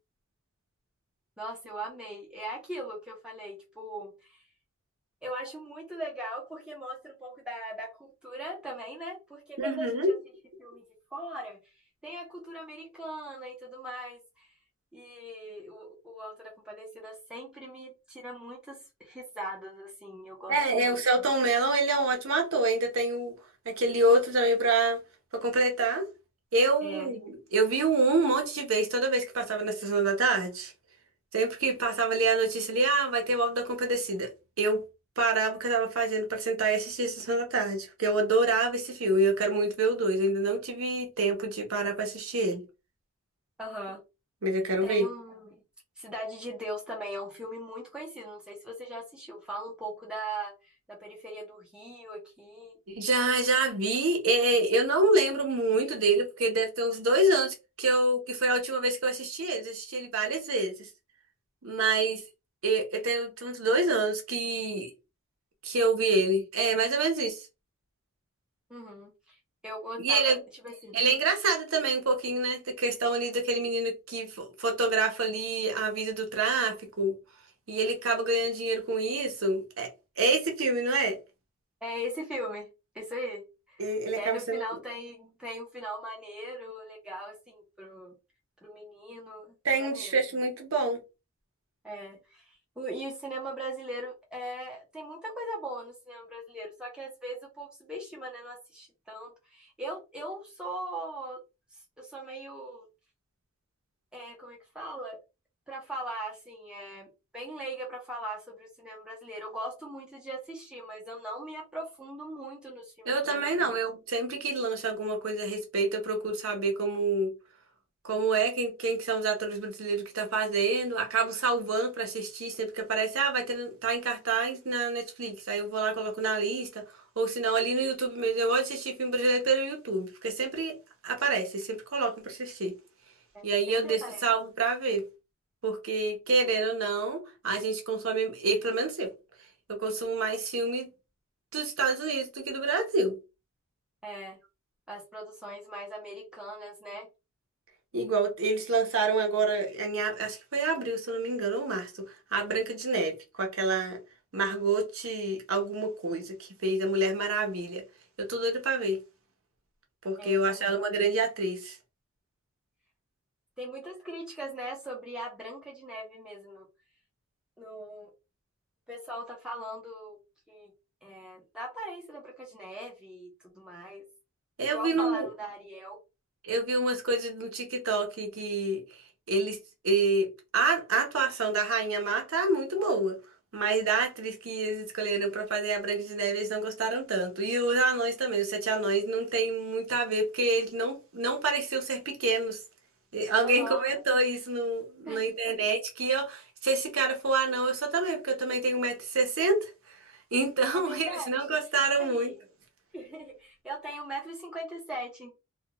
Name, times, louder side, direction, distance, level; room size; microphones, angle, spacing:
voice 1, 1.4-4.4 5.2-10.2 10.6-10.8 11.1-11.6 12.0-14.5 14.9-21.0 26.8-27.1 43.6-44.0 44.8-45.6 46.0-52.8 68.7-69.4 69.6-70.4 70.6-71.0 81.8-82.7 82.9-88.1 88.6-90.1 91.8-101.4 101.7-102.9 104.1-105.2 105.7-113.7 133.3-134.3 144.0-144.4 144.9-147.1 160.2-160.8 163.6-166.7 167.6-168.1 168.9-170.2 170.5-170.7 171.0-173.3 173.5-174.0 174.7-176.0 193.4-193.9 195.1-195.6 200.7-201.4 202.0-202.4 202.9-205.3, right 1 dB, 5° right, 0.8 m, -40 dB
voice 2, 9.6-10.1 20.5-23.3 23.7-25.0 25.4-26.1 26.5-30.7 31.3-34.3 34.6-34.8 35.2-42.6 44.4-45.1 52.9-60.9 61.6-62.2 62.6-64.9 65.6-67.4 70.0-70.4 70.9-77.1 77.7-79.9 80.2-81.2 83.8-84.6 89.6-91.0 113.1-117.3 118.0-126.8 127.2-130.7 131.0-132.7 133.4-135.0 135.6-139.1 139.8-140.9 141.5-143.2 147.9-151.9 152.3-154.0 154.3-157.8 158.2-159.0 160.0-161.8 174.6-175.3 176.4-178.8 179.3-179.6 179.8-180.3 180.5-183.2 183.5-192.6 193.1-199.7 200.3-202.3, right 3 dB, 70° right, 0.8 m, -27 dB
2.3 x 2.3 x 2.9 m
head